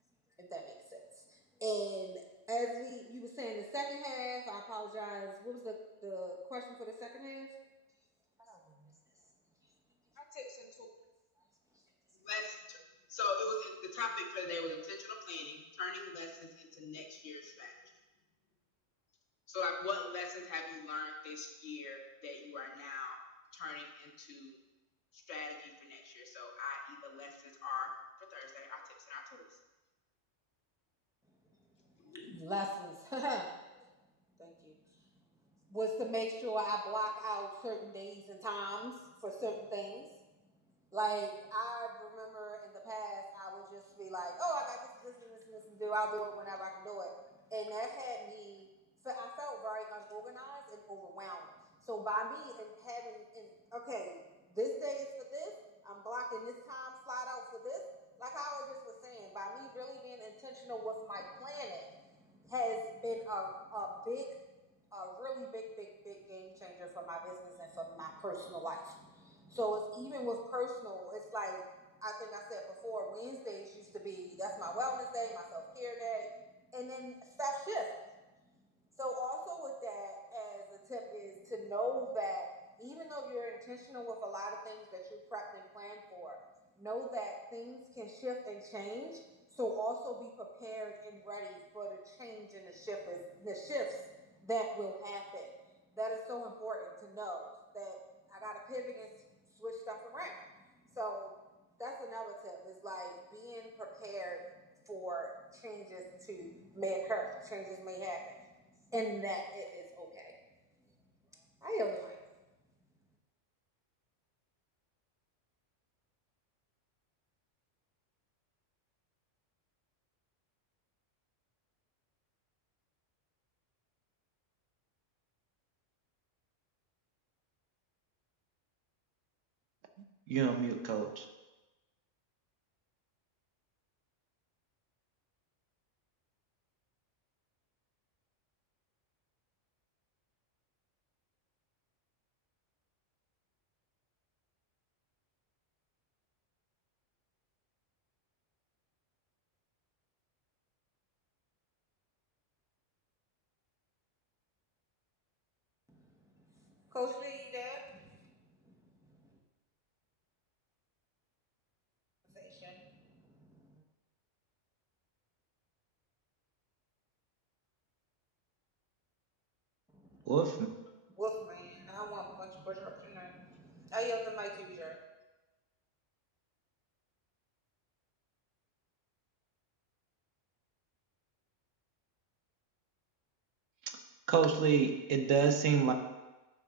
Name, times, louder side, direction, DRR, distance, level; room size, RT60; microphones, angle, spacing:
voice 1, 0.4-1.0 1.3-2.2 2.5-5.7 6.0-7.5 8.5-8.9 32.3-33.5 33.8-33.9 34.4-34.7 35.7-38.9 39.2-40.1 40.9-47.1 47.5-48.7 49.0-51.5 51.8-54.2 54.5-55.1 55.3-55.5 55.8-57.8 58.2-61.9 62.4-64.2 64.9-71.6 72.0-76.3 76.7-77.8 79.0-80.6 80.9-82.5 82.8-86.4 86.8-89.2 89.5-94.0 94.4-95.5 96.0-97.5 97.7-98.0 98.3-99.1 99.6-100.5 100.9-101.3 101.8-104.4 104.9-108.4 108.9-110.3 111.6-112.2 155.9-156.0 156.9-158.3 158.7-158.8 162.3-163.0 163.4-163.7 169.9-170.3 171.2-175.0, right 1 dB, 5° right, -1 dB, 0.8 m, -40 dB
voice 2, 10.2-10.7 12.2-12.8 13.1-17.7 19.5-23.2 23.5-24.6 25.3-27.9 28.3-28.8 29.1-29.4 32.0-32.4, left 4 dB, 75° left, 3 dB, 1.3 m, -41 dB
voice 3, 130.3-131.3 170.3-170.6 183.9-184.0 184.3-185.9, right 6 dB, 80° right, 6 dB, 1.1 m, -28 dB
9.0 x 3.5 x 6.1 m, 1.1 s
omnidirectional pair, 1.3 m